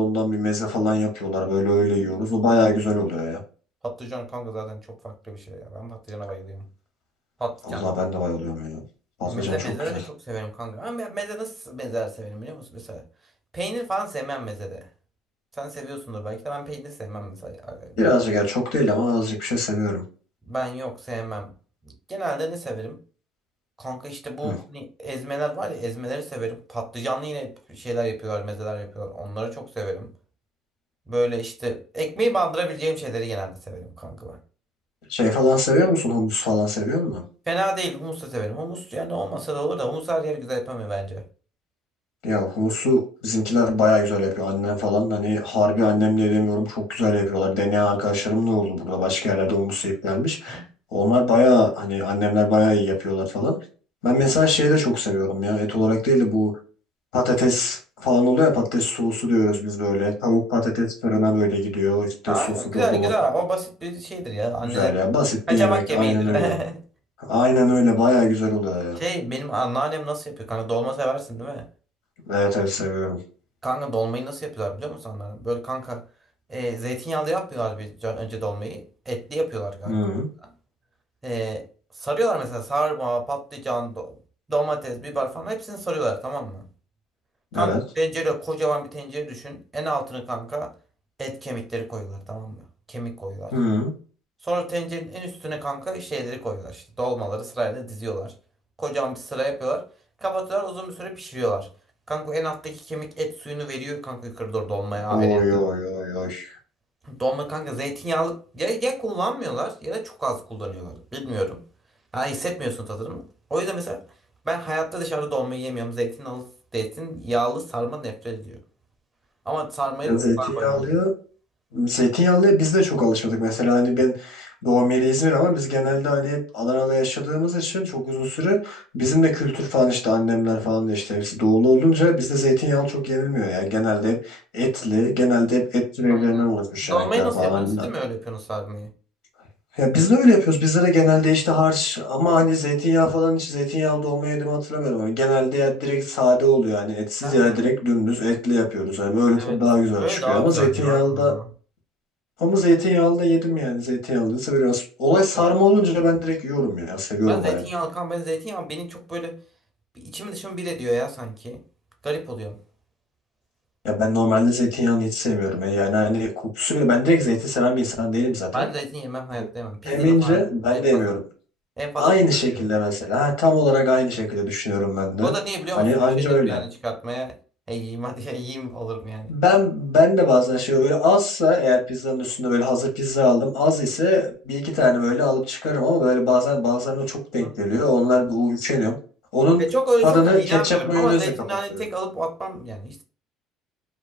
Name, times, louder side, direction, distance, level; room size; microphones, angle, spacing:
voice 1, 0.0-3.4 7.7-8.8 9.2-10.0 18.0-20.0 24.4-24.6 35.1-37.2 42.2-50.6 50.9-53.6 54.0-56.5 57.1-62.5 62.7-63.1 64.7-66.6 67.2-69.0 72.3-73.2 79.9-80.3 87.5-87.8 93.5-93.9 105.1-106.6 120.0-121.1 121.7-137.9 139.7-151.3 152.4-157.6 163.8-166.3 166.6-168.7 169.8-171.2 172.0-175.3 175.7-176.6 179.3-189.0 189.3-189.6 190.0-191.3 191.7-191.8, left 1 dB, 80° left, 0.7 m, -21 dB
voice 2, 3.8-4.8 5.0-6.6 7.4-7.9 9.2-13.0 13.5-14.9 15.6-18.1 20.4-21.5 22.1-23.0 23.8-30.1 31.1-34.4 37.5-41.2 50.5-50.6 62.3-65.0 65.5-66.8 69.0-71.7 73.6-76.0 76.5-80.0 80.4-80.5 81.2-81.6 81.9-84.1 84.5-86.6 87.5-90.7 91.2-93.5 94.4-98.3 98.8-99.8 100.2-101.7 102.1-105.5 107.0-111.6 112.1-114.0 114.4-118.6 119.5-120.8 136.1-136.4 136.8-138.9 147.2-147.5 149.4-149.6 150.0-151.4 155.3-155.4 157.2-159.4 159.9-161.6 162.0-162.6 168.5-170.4 170.7-171.1 171.8-172.1 172.5-172.6 175.2-177.3 177.7-179.3 187.4-187.5 189.6-193.0, right 2 dB, 15° right, 0.5 m, -28 dB
2.5 x 2.2 x 2.4 m
cardioid pair, 155°, 0 cm